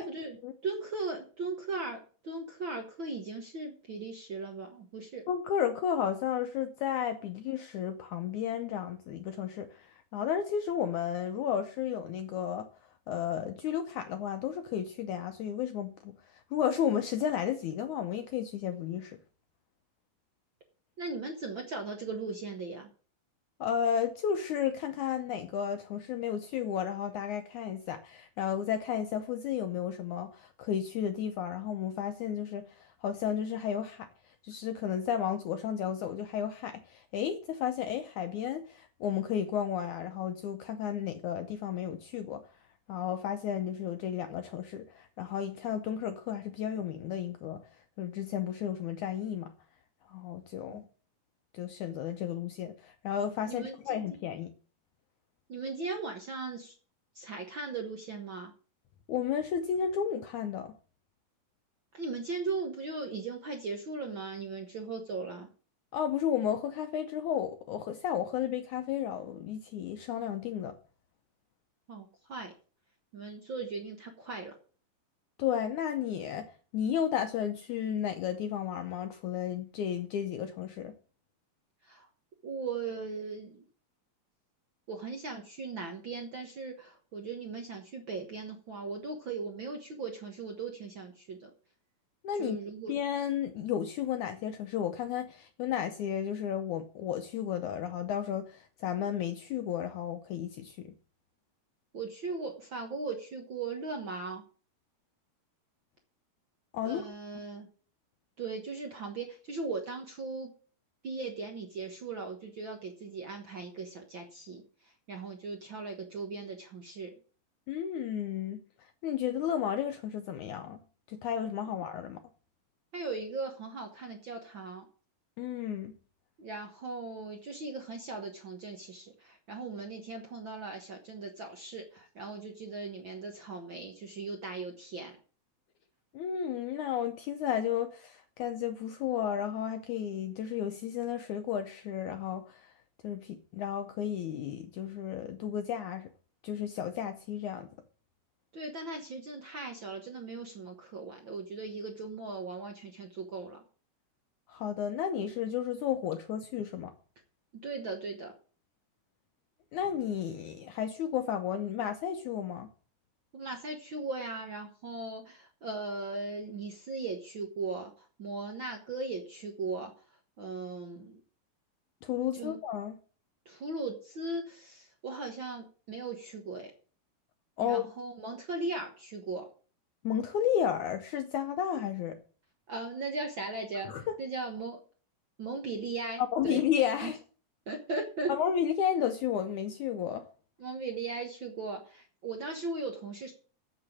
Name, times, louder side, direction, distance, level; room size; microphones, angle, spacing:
voice 1, 0.0-0.4 0.6-5.2 21.0-22.9 50.7-50.8 53.5-54.0 55.5-56.7 57.1-58.5 61.9-65.5 71.9-72.5 73.1-74.5 81.8-82.1 82.4-83.6 84.9-91.5 92.4-92.9 101.9-104.4 106.8-107.7 108.4-110.5 111.0-117.1 122.9-124.9 126.4-135.1 148.5-153.6 157.6-158.3 163.3-169.9 170.4-171.2 172.3-172.6 173.4-176.7 177.6-179.5 182.7-184.8 185.4-186.6 187.0-187.1 187.7-188.3 190.6-193.3, right 3 dB, 70° right, 1.1 m, -38 dB
voice 2, 5.3-12.7 13.1-19.2 23.6-34.1 34.4-42.4 42.9-47.6 48.0-49.5 50.1-50.8 51.5-54.5 59.1-60.7 65.9-70.7 75.4-80.9 92.2-92.6 92.9-100.9 106.7-107.0 117.7-118.6 119.0-120.8 121.1-122.2 125.4-126.0 136.1-142.7 143.0-146.1 146.4-147.7 154.5-156.9 159.7-162.7 172.0-173.0 177.6-177.9 180.0-182.2 183.8-184.1 186.2-187.2 188.3-190.3, left 9 dB, 75° left, 1.8 m, -33 dB
8.0 x 7.5 x 8.5 m
omnidirectional pair, 4.2 m